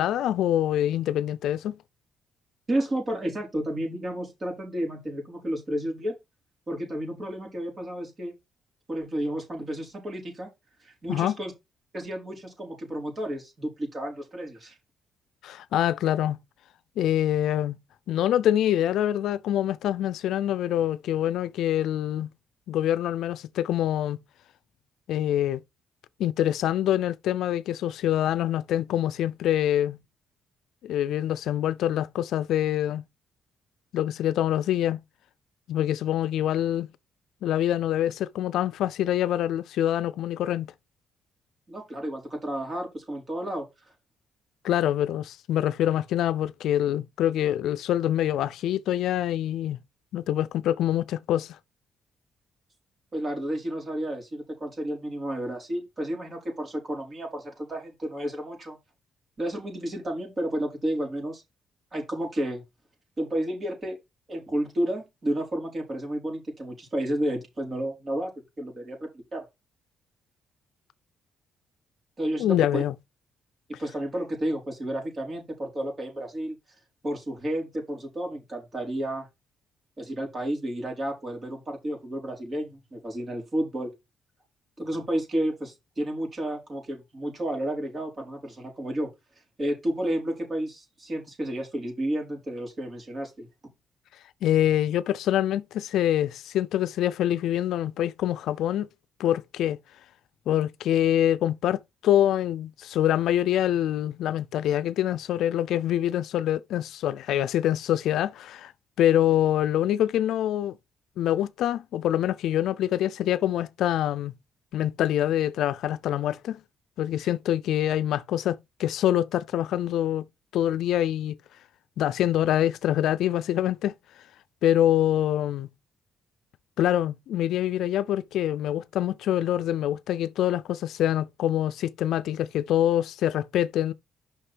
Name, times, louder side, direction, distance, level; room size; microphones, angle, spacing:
voice 1, 0.0-1.8 11.1-11.3 15.4-16.4 17.0-17.8 18.1-22.3 22.7-24.2 25.1-25.6 26.2-30.0 30.8-33.0 33.9-35.0 35.7-36.9 37.4-40.7 44.6-49.8 50.1-51.6 72.4-72.9 94.4-98.9 99.2-99.8 100.5-108.7 109.0-110.7 111.2-114.3 114.7-116.6 117.0-120.3 120.5-121.4 122.0-123.9 124.6-125.7 126.8-133.9, left 12 dB, 80° left, 0.4 m, -25 dB
voice 2, 2.7-6.1 6.7-8.3 8.9-10.5 10.8-11.5 11.9-14.7 41.7-43.6 53.1-58.8 59.4-61.4 61.9-62.6 63.2-64.0 64.3-68.3 68.6-69.4 72.2-72.8 73.8-76.6 77.0-79.3 80.0-83.9 84.8-89.1 89.6-93.5, right 1 dB, 35° right, 4.7 m, -31 dB
6.6 x 5.7 x 4.6 m
cardioid pair, 90°, 0 cm